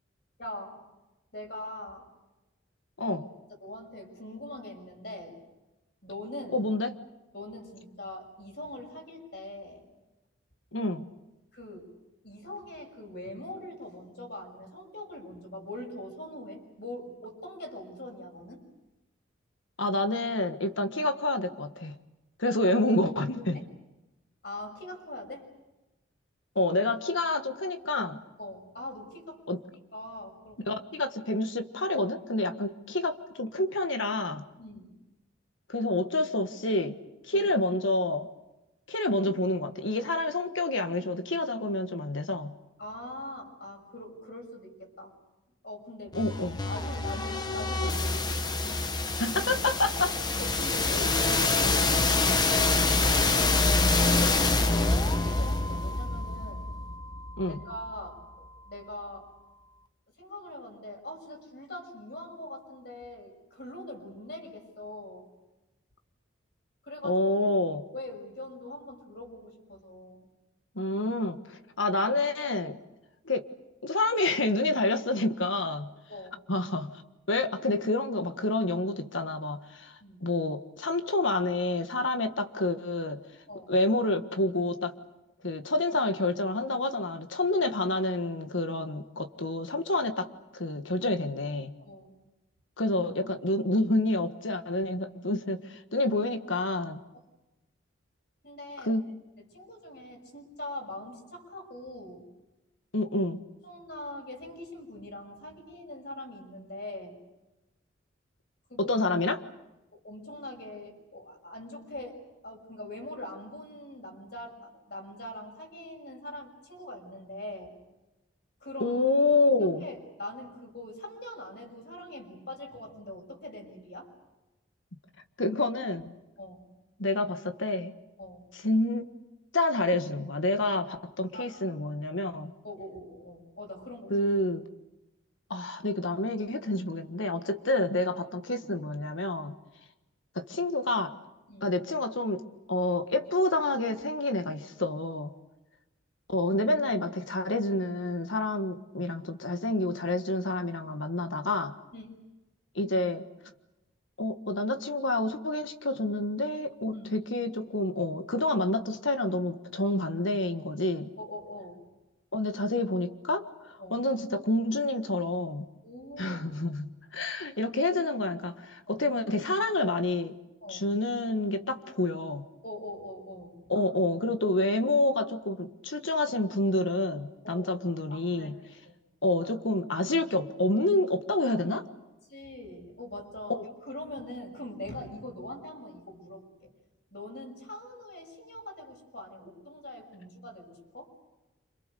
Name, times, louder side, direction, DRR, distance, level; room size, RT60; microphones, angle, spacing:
voice 1, 0.4-0.8 1.3-2.1 3.1-3.2 3.6-5.4 6.0-6.6 7.3-9.9 11.5-11.9 12.2-18.6 22.7-22.8 23.3-23.7 24.4-25.5 28.4-29.4 29.9-30.6 34.6-35.0 37.3-37.5 42.8-45.1 45.6-46.2 46.6-48.2 50.4-56.6 57.5-59.3 60.2-65.3 66.8-67.3 67.9-70.3 76.1-76.4 80.0-80.3 83.5-83.7 91.8-92.2 98.4-99.0 99.5-102.3 103.6-107.2 108.7-109.0 109.9-112.2 112.4-117.8 118.6-119.1 119.4-124.1 126.4-126.6 128.2-128.5 131.3-131.7 132.6-134.3 141.5-141.7 151.9-152.0 156.9-157.1 161.2-161.8 163.8-164.0 165.8-166.5 168.9-169.0 170.6-170.9 172.6-174.0 177.4-177.7 178.1-178.5 178.8-179.0 179.4-179.5 181.4-181.6 182.3-186.7 187.1-191.1, left 1 dB, 55° left, 2 dB, 6.2 m, -42 dB
voice 2, 6.5-6.9 10.7-11.0 19.8-21.9 22.4-23.6 26.5-28.2 29.5-29.6 30.7-34.4 35.7-37.0 37.2-38.3 38.9-42.5 46.1-46.6 49.2-50.1 57.4-57.6 67.0-67.8 70.7-71.4 71.8-72.8 73.2-73.4 73.8-75.9 76.5-76.9 77.3-79.9 80.2-83.2 83.7-84.9 85.4-90.3 90.5-91.7 92.8-97.0 98.8-99.0 102.9-103.4 108.8-109.4 118.8-119.8 125.4-126.1 127.0-127.9 128.6-129.1 129.5-132.5 134.1-134.6 135.5-139.5 140.3-141.1 141.6-142.4 142.7-145.3 146.3-151.7 152.7-153.2 154.2-161.1 162.3-163.5 163.9-165.7 166.2-170.3 170.7-172.4 173.7-178.5 179.2-181.8 183.5-183.6, left 2 dB, 75° left, 8 dB, 1.6 m, -28 dB
sound 1, 46.1-58.0, left 3 dB, 20° left, 1.0 m, -26 dB
28.0 x 26.5 x 6.8 m, 1.0 s
head